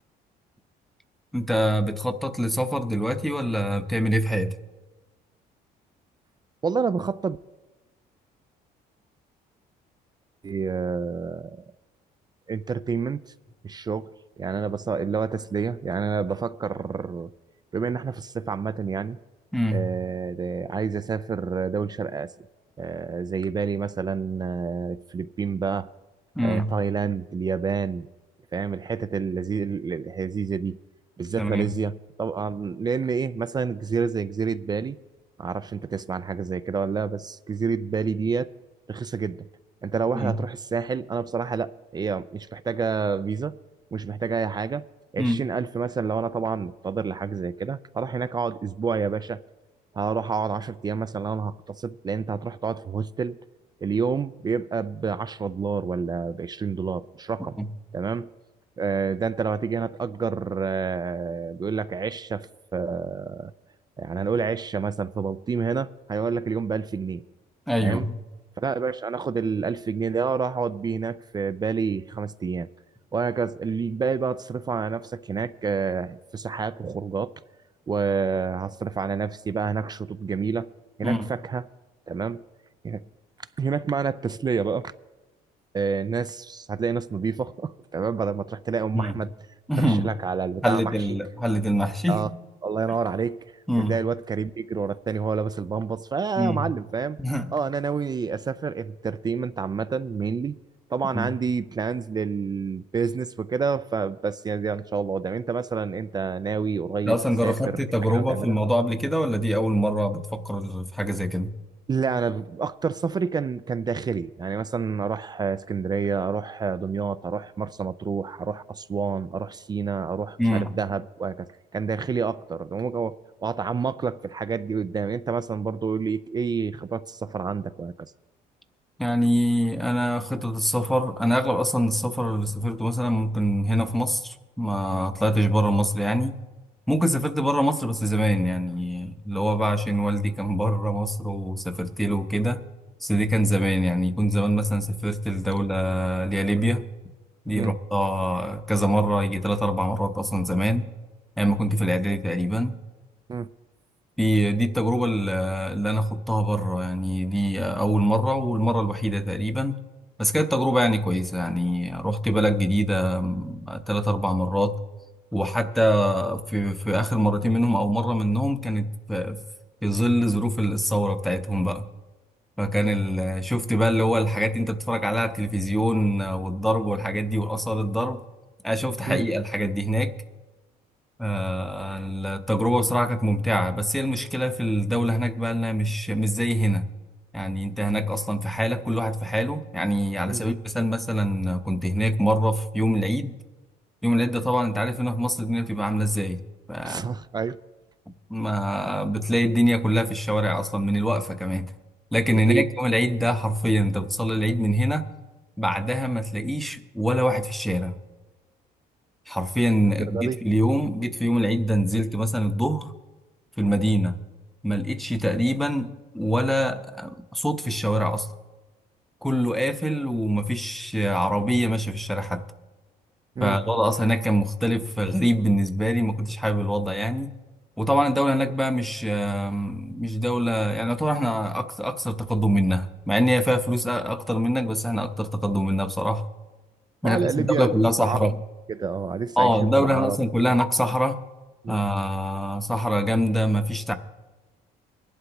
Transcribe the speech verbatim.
انت بتخطط لسفر دلوقتي ولا بتعمل ايه في حياتك؟ والله انا بخطط. انترتينمنت الشغل، يعني انا بس اللي هو تسليه، يعني انا بفكر بما ان احنا في الصيف عامه يعني. امم. آه، ده- عايز اسافر دول شرق اسيا، آه، زي بالي مثلا، آه، الفلبين بقى، آه، امم. تايلاند، اليابان. فاهم الحتت اللذيذه اللذيذه دي، بالذات تمام. ماليزيا طبعا. لان ايه مثلا جزيره زي جزيره بالي، معرفش انت تسمع عن حاجه زي كده ولا لا، بس جزيره بالي ديت رخيصه جدا. انت لو واحد هتروح امم. الساحل، انا بصراحه لا، هي مش محتاجه فيزا، مش محتاجه اي حاجه. عشرين امم. ألف مثلا، لو انا طبعا قادر لحاجه زي كده هروح هناك اقعد اسبوع يا باشا. هروح اقعد عشر ايام مثلا لو انا هقتصد، لان انت هتروح تقعد في هوستل. اليوم بيبقى ب عشرة دولار ولا ب عشرين دولار، مش رقم. تمام. آه، ده انت لو هتيجي هنا تأجر، آه، بيقول لك عشه في، آه، يعني هنقول عشه مثلا في بلطيم هنا هيقول لك اليوم ب ألف جنيه. ايوه. فاهم. فلا يا باشا، انا اخد ال ألف جنيه ده اروح اقعد بيه هناك في بالي خمس ايام، وهكذا. الباقي بقى تصرفه على نفسك هناك، آه، فسحات وخروجات. وهصرف على نفسي بقى هناك شطوط جميلة، هناك امم. فاكهة. تمام. هناك هناك معنى التسلية بقى، آه، ناس هتلاقي ناس نظيفة تمام، بدل ما تروح تلاقي أم أحمد فرش لك على البتاع حلة محشي. ال... حلة المحشي. اه، الله ينور عليك. تلاقي امم. الواد كريم بيجري ورا التاني وهو لابس البامبص، فيا امم. معلم فاهم. اه، انا ناوي اسافر انترتينمنت عامه مينلي. طبعا عندي بلانز للبيزنس وكده، فبس يعني دي ان شاء الله قدام. انت مثلا انت ناوي انت قريب اصلا جربت تسافر، في حاجه تجربة في تعملها؟ الموضوع قبل كده ولا دي اول مرة بتفكر في حاجة زي كده؟ لا، انا اكتر سفري كان كان داخلي، يعني مثلا اروح اسكندريه، اروح دمياط، اروح مرسى مطروح، اروح اسوان، اروح سينا، اروح مش عارف امم. دهب، وهكذا. كان داخلي اكتر، وممكن وهتعمق لك في الحاجات دي قدام. انت مثلا برضو قول لي ايه خبرات السفر عندك وهكذا. يعني انا خطة السفر، انا اغلب اصلا السفر اللي سافرته مثلا ممكن هنا في مصر، ما طلعتش بره مصر يعني. ممكن سافرت بره مصر بس زمان، يعني اللي هو بقى عشان والدي كان بره مصر وسافرت له وكده. بس دي كان زمان، يعني كنت زمان مثلا سافرت لدولة اللي هي ليبيا. دي امم. رحتها كذا مرة، يجي تلات أربع مرات أصلا زمان، أيام ما كنت في الإعدادي تقريبا. امم. في دي التجربة ال- اللي أنا خضتها بره، يعني دي أول مرة والمرة الوحيدة تقريبا. بس كانت تجربة يعني كويسة، يعني رحت بلد جديدة م، تلات أربع مرات. وحتى في, في آخر مرتين منهم أو مرة منهم كانت في, في ظل ظروف الثورة بتاعتهم بقى. فكان ال... شفت بقى اللي هو الحاجات اللي انت بتتفرج عليها على التلفزيون والضرب والحاجات دي وآثار الضرب. انا شفت امم. حقيقة الحاجات دي هناك. آه، التجربة بصراحة كانت ممتعة، بس هي المشكلة في الدولة هناك بقى إنها مش مش زي هنا. يعني أنت هناك أصلا في حالك، كل واحد في حاله. يعني على سبيل المثال، مثلا كنت هناك مرة في يوم العيد. يوم العيد ده طبعا أنت عارف هنا في مصر الدنيا بتبقى عاملة إزاي. صح، ايوه. ما بتلاقي الدنيا كلها في الشوارع أصلا من الوقفة كمان. لكن هناك اكيد. يوم العيد ده حرفيا أنت بتصلي العيد من هنا، بعدها ما تلاقيش ولا واحد في الشارع. حرفيا الدرجه جيت دي. في اليوم جيت في يوم العيد ده، نزلت مثلا الظهر في المدينة، ما لقيتش تقريبا ولا صوت في الشوارع أصلا. كله قافل ومفيش عربية ماشية في الشارع حتى. امم. فالوضع أصلا هناك كان مختلف، غريب بالنسبة لي، ما كنتش حابب الوضع يعني. وطبعا الدولة هناك بقى مش مش دولة، يعني طبعا احنا أكثر, أكثر تقدم منها، مع إن هي فيها فلوس أكتر منك، بس احنا أكتر تقدم منها بصراحة. اه، احنا لا، أصلا ليبيا الدولة كلها لسه عرب صحراء. كده، اه لسه اه، عايشين في الدولة هنا اصلا العرب. كلها هناك صحراء. مم. آه صحراء جامدة، مفيش تعب.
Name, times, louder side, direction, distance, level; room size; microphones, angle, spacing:
voice 1, 1.3-4.5 19.5-19.8 26.3-26.7 31.4-31.7 40.1-40.4 45.2-45.4 57.6-57.7 67.7-68.2 81.0-81.3 88.9-89.2 89.7-90.1 90.6-92.3 93.7-93.9 96.4-96.7 97.2-97.5 101.1-101.3 107.1-111.5 120.4-120.7 129.0-136.4 136.9-142.6 143.0-146.8 147.5-150.9 151.4-152.8 154.2-159.8 160.2-164.8 165.3-169.4 169.8-171.9 172.6-178.2 178.6-180.1 181.2-186.9 187.3-193.3 194.0-196.4 196.7-197.1 198.3-201.7 202.1-205.1 205.6-208.0 209.3-212.9 213.6-214.2 214.6-215.9 216.1-218.3 219.2-222.4 223.4-227.3 227.8-236.2 237.0-238.4 239.4-241.2 241.7-243.9, equal, ahead, 0.8 m, -24 dB
voice 2, 6.6-7.4 10.4-11.6 12.5-13.2 13.6-14.1 14.4-17.3 17.7-19.2 19.7-22.3 22.8-25.9 26.4-28.1 28.5-30.8 31.2-35.0 35.4-38.5 38.9-39.5 39.8-43.6 43.9-44.9 45.1-49.4 49.9-53.4 53.8-57.6 57.9-58.3 58.8-62.5 62.7-63.5 64.0-67.2 67.8-68.1 68.6-72.7 73.1-77.3 77.9-80.7 81.0-81.6 82.1-82.4 82.8-83.0 83.6-84.9 85.7-89.3 89.8-90.9 92.1-92.3 92.6-93.4 93.9-97.2 97.5-100.6 100.9-107.2 107.4-107.5 108.1-108.6 111.9-121.5 121.7-128.1 147.5-147.7 153.3-153.5 179.1-179.3 190.3-190.4 196.8-197.6 202.5-202.7 210.1-210.4 223.4-223.6 237.0-237.7 238.0-238.3 238.7-240.2 241.6-241.8, right 5 dB, 25° right, 0.3 m, -28 dB
21.5 x 11.5 x 3.0 m
cardioid pair, 110°, 17 cm